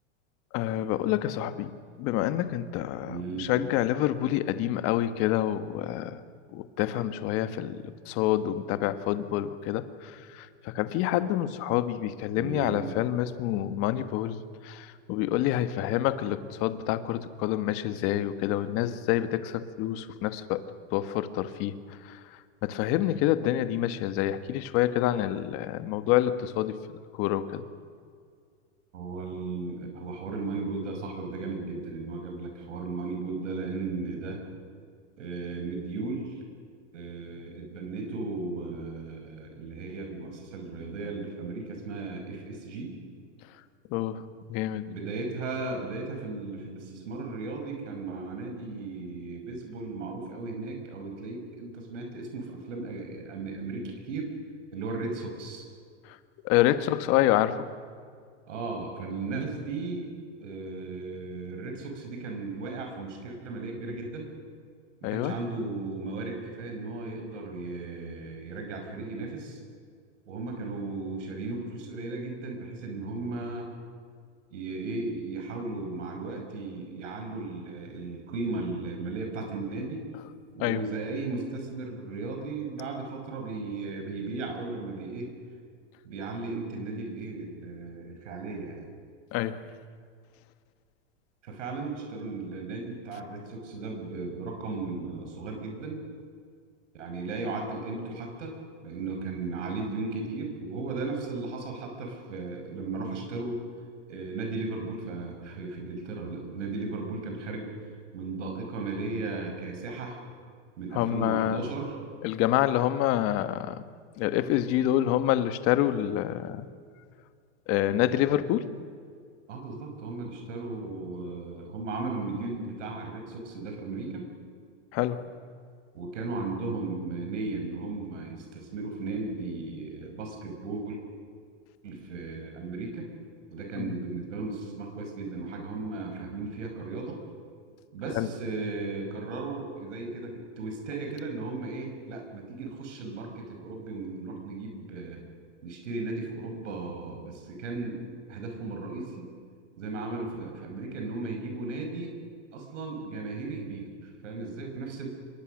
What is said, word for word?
أه بقول لك يا صاحبي، بما انك انت مم. مشجع ليفربولي قديم قوي كده و... وبتفهم شوية في الاقتصاد ومتابع فوتبول وكده، فكان في حد من صحابي بيكلمني على فيلم اسمه ماني بول، وبيقول لي هيفهمك الاقتصاد بتاع كرة القدم ماشي ازاي وكده، والناس ازاي بتكسب فلوس وفي نفس الوقت بتوفر ترفيه. ما تفهمني كده الدنيا دي ماشية ازاي؟ احكيلي شوية كده عن الموضوع الاقتصادي في الكورة وكده. هو ال... هو حوار الماني بول ده صاحبك ده جامد جدا ان هو جاب لك حوار الماني بول ده لان ده آه، مديول آه، اتبنته آه، اللي هي المؤسسه الرياضيه اللي في امريكا اسمها اف اس جي. اوه، جامد. بدايتها بدايتها في ال... في الاستثمار الرياضي كان مع نادي بيسبول معروف قوي هناك، او تلاقيك انت سمعت اسمه في افلام أ- أم- امريكي كتير، اللي هو الريد سوكس. ريد سوكس، ايوه عارفه. اه فالناس دي آه، الريد سوكس دي كان واقع في مشكله ماليه كبيره جدا. ما كانش ايوه. عنده موارد كفايه ان هو يقدر ي- يرجع الفريق ينافس، وهم كانوا شارينه بفلوس قليله جدا بحيث ان هم ي- ايه يحاولوا مع الوقت ي- يعلوا ال- القيمه الماليه بتاعه النادي. ايوه. وزي اي مستثمر رياضي بعد فتره بي بيبيع اول لما بي ايه بيعلي قيمه النادي الايه ال- الفعليه يعني. ايوه. ففعلا اشتروا النادي بتاع الريد سوكس ده ب- برقم صغير جدا، يعني لا يعادل قيمته حتى، لانه كان عليه ديون كتير. وهو ده نفس اللي حصل حتى في لما راحوا اشتروا آه، نادي ليفربول ف- في في انجلترا. نادي ليفربول كان خارج من ضائقة مالية كاسحة من هم ألفين وحداشر. الجماعة اللي هم الاف اس جي دول هم اللي اشتروا ال- آه، نادي ليفربول. اه بالظبط، هم اللي اشتروا آه، هم عملوا المديول بتاع الريد سوكس ده في امريكا. حلو. وكانوا عندهم نية ان هم يستثمروا في نادي باسكت بول في امريكا. وده كان بالنسبه لهم استثمار كويس جدا وحاجه هم فاهمين فيها كرياضه. حلو. بس آه، قرروا زي كده تويستايه كده ان هم ايه، لا ما تيجي نخش الماركت الاوروبي ونروح نجيب آه، نشتري نادي في اوروبا. بس كان هدفهم الرئيسي زي ما عملوا في في امريكا ان هم يجيبوا نادي اصلا جماهيري كبير، فاهم ازاي؟ وفي نفس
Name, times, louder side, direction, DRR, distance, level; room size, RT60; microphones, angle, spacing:
voice 1, 0.5-1.7 2.0-6.2 6.5-7.8 8.0-20.6 20.9-21.8 22.0-22.2 22.6-26.8 27.1-27.6 43.9-44.9 56.4-57.7 65.0-65.3 80.6-80.8 89.3-89.6 110.9-111.6 112.2-113.8 114.2-116.7 117.7-118.7 124.9-125.2 133.8-133.9 138.1-138.3, left 13 dB, 40° left, 11 dB, 1.4 m, -27 dB
voice 2, 3.0-3.5 12.3-12.8 28.9-34.4 35.2-36.4 36.9-42.9 44.9-54.3 54.7-55.7 58.5-60.1 60.4-64.3 65.0-69.6 70.3-73.7 74.5-80.0 80.5-85.3 86.0-88.8 91.4-96.0 96.9-98.6 98.8-103.7 104.1-107.7 108.1-110.2 110.8-112.0 119.5-124.2 125.9-131.0 131.8-133.1 133.5-137.2 137.9-145.2 145.6-148.0 148.3-149.3 149.8-152.1 152.5-155.1, right 3 dB, 80° right, 3 dB, 5.8 m, -36 dB
26.5 x 22.5 x 6.5 m, 2.1 s
supercardioid pair, 145°, 36 cm